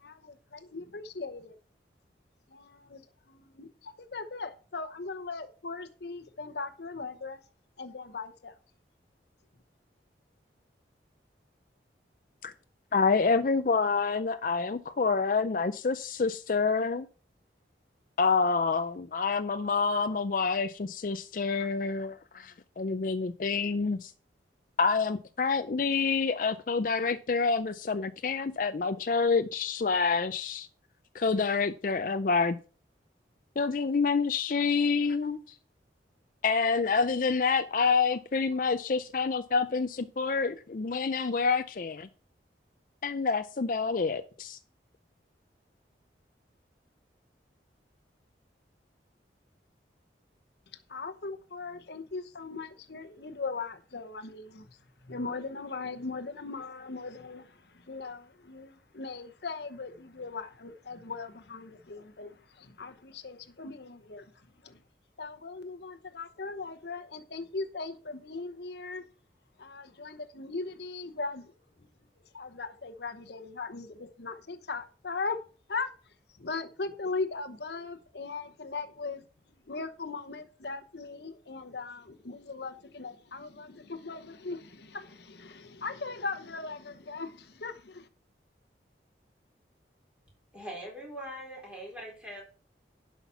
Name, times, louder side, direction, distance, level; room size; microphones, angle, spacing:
voice 1, 0.0-1.6 2.5-7.4 7.8-8.5 50.9-64.3 64.6-64.8 65.2-69.0 69.6-71.5 71.8-71.9 72.3-75.4 75.7-76.1 76.4-79.2 79.7-88.1, left 4 dB, 70° left, 0.9 m, -39 dB
voice 2, 12.9-17.1 18.2-24.1 24.8-30.7 31.1-32.6 33.6-35.4 36.4-42.1 43.0-44.6, left 4 dB, 45° left, 0.4 m, -27 dB
voice 3, 90.5-92.4, equal, 5° right, 3.9 m, -41 dB
11.5 x 5.8 x 5.6 m
head